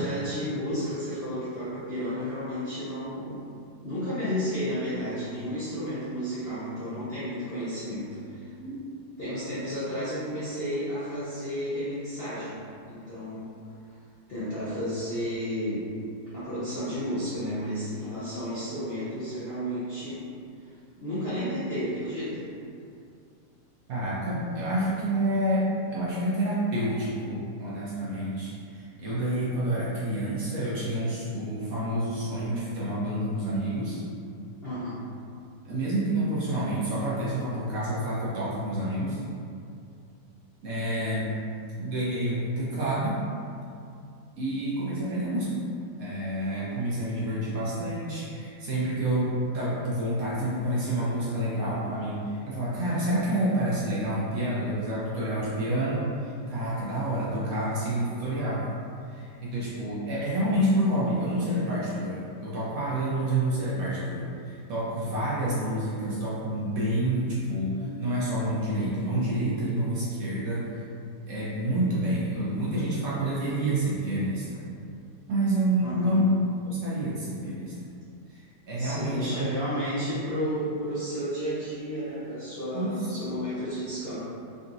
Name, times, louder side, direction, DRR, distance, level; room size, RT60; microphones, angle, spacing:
voice 1, 0.0-3.4 3.8-8.5 9.2-12.6 12.9-13.5 14.3-15.8 16.3-20.2 21.0-22.5 34.6-35.0 75.8-76.2 78.8-84.2, equal, 55° left, -13 dB, 0.7 m, -32 dB
voice 2, 23.9-25.6 25.9-34.0 35.6-39.2 40.6-41.4 41.8-43.2 44.4-45.5 46.0-58.6 59.1-70.7 71.3-74.6 75.3-76.4 76.7-77.7 78.3-79.8 80.1-80.3 82.7-83.3, right 1 dB, 65° right, -8 dB, 1.0 m, -28 dB
3.9 x 2.3 x 2.6 m, 2.5 s
omnidirectional pair, 1.8 m